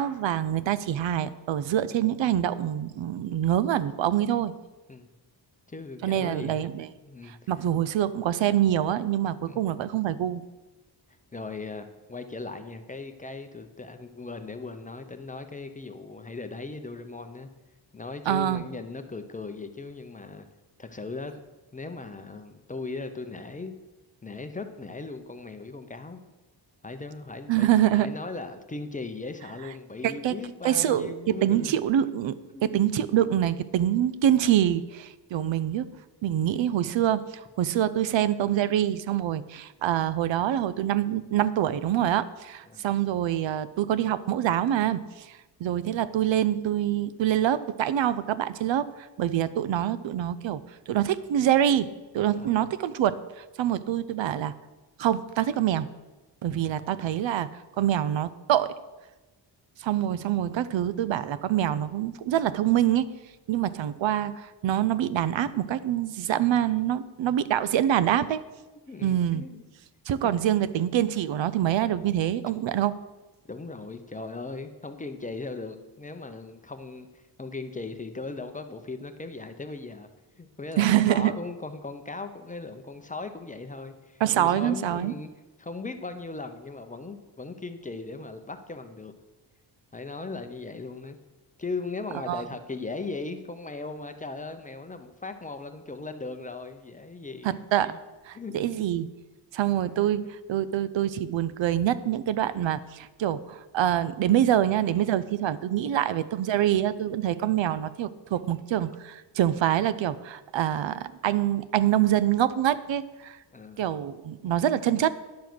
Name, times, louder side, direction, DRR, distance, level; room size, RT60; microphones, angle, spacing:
voice 1, 0.0-4.5 6.0-6.9 7.3-10.4 18.3-18.6 27.5-28.1 30.0-30.3 30.6-32.4 32.6-35.9 36.2-37.2 37.6-50.6 50.9-51.9 52.1-54.5 55.0-55.9 56.4-57.5 57.8-58.7 59.8-63.1 63.5-68.4 69.0-69.4 70.1-73.0 80.8-81.3 84.2-85.1 92.3-92.4 97.4-97.9 98.3-99.1 99.5-113.4 113.8-115.1, right 11 dB, 85° right, 15 dB, 0.6 m, -25 dB
voice 2, 5.7-6.7 7.0-7.5 9.5-9.6 11.3-17.5 17.9-20.5 20.8-21.3 21.7-23.7 24.2-26.2 26.8-27.7 27.9-31.7 32.5-32.8 35.5-35.6 42.7-42.9 52.4-52.7 56.5-56.6 68.9-69.6 70.2-70.3 73.5-80.1 80.4-85.3 85.6-89.1 89.9-91.2 91.6-98.0 98.3-98.8 113.5-113.8, left 3 dB, 20° left, 8 dB, 0.5 m, -38 dB
10.5 x 7.2 x 6.0 m, 1.1 s
wide cardioid pair, 180°, 44 cm